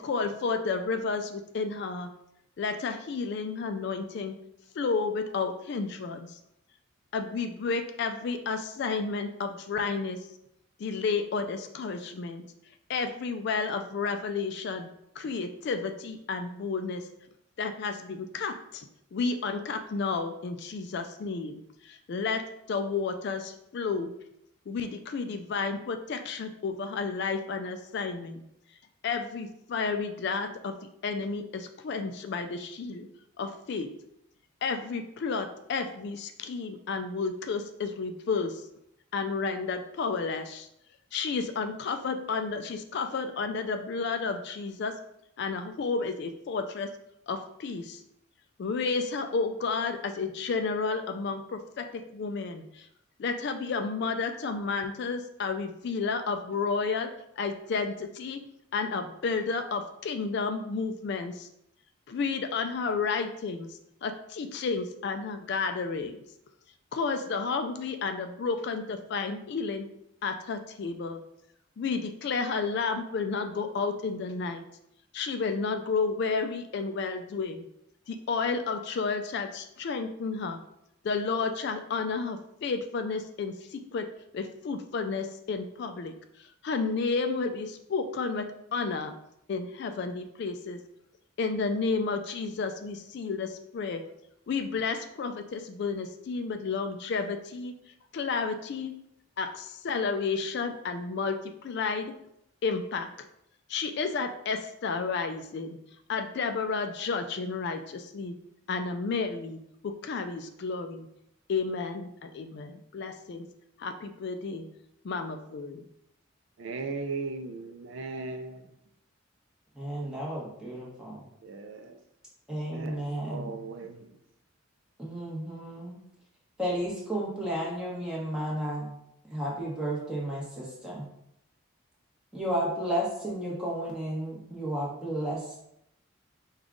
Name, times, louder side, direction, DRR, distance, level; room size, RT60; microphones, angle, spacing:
voice 1, 0.0-2.1 2.6-4.4 4.7-6.4 7.1-10.3 10.8-12.4 12.9-14.9 15.2-17.0 17.6-24.1 24.7-28.4 29.0-30.8 31.0-33.1 33.4-33.9 34.6-38.6 39.1-40.7 41.1-44.9 45.4-46.9 47.3-48.0 48.6-52.9 53.2-58.4 58.7-61.5 62.1-66.2 66.9-69.9 70.2-71.2 71.8-74.6 75.1-77.7 78.1-80.6 81.0-84.1 84.3-89.1 89.5-90.8 91.4-94.0 94.5-97.7 98.1-98.9 99.4-102.1 102.6-103.1 103.7-105.8 106.1-108.4 108.7-111.1 111.5-113.5 113.8-114.7 115.0-115.8, left 4 dB, 55° left, 8 dB, 0.3 m, -31 dB
voice 2, 116.6-118.6 121.4-122.0 122.7-123.0 123.3-124.2, right 4 dB, 60° right, 6 dB, 0.4 m, -37 dB
voice 3, 119.7-121.2 122.5-123.6 125.0-126.0 126.6-128.9 129.3-131.1 132.3-135.6, right 1 dB, 5° right, -5 dB, 1.1 m, -33 dB
5.2 x 2.4 x 3.6 m, 0.78 s
head